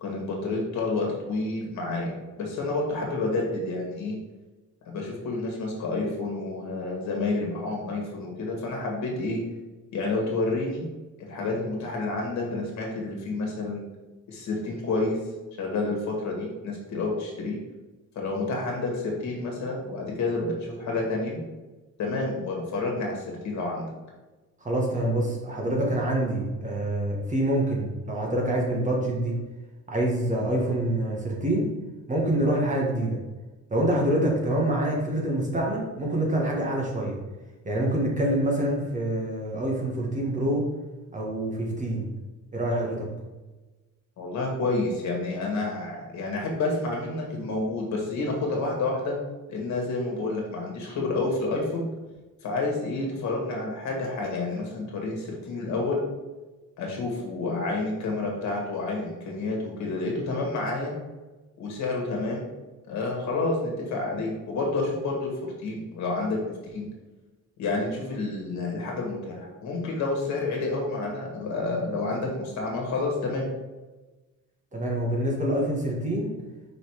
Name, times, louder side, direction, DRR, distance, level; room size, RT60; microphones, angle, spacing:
voice 1, 0.0-4.2 4.9-9.4 9.9-10.8 11.2-13.9 14.3-15.2 15.6-17.6 18.2-21.4 22.0-23.9 44.2-49.2 49.5-51.9 52.4-56.0 56.8-60.9 61.6-62.5 62.9-65.3 65.6-66.4 66.7-66.9 67.6-73.5, left 3 dB, 55° left, -1 dB, 1.9 m, -29 dB
voice 2, 24.6-29.4 29.9-31.7 32.1-33.2 33.7-37.2 37.6-40.7 41.1-42.1 42.5-43.1 74.7-76.3, right 1 dB, 20° right, -2 dB, 1.3 m, -26 dB
5.2 x 4.1 x 4.9 m, 1.2 s
cardioid pair, 150°, 34 cm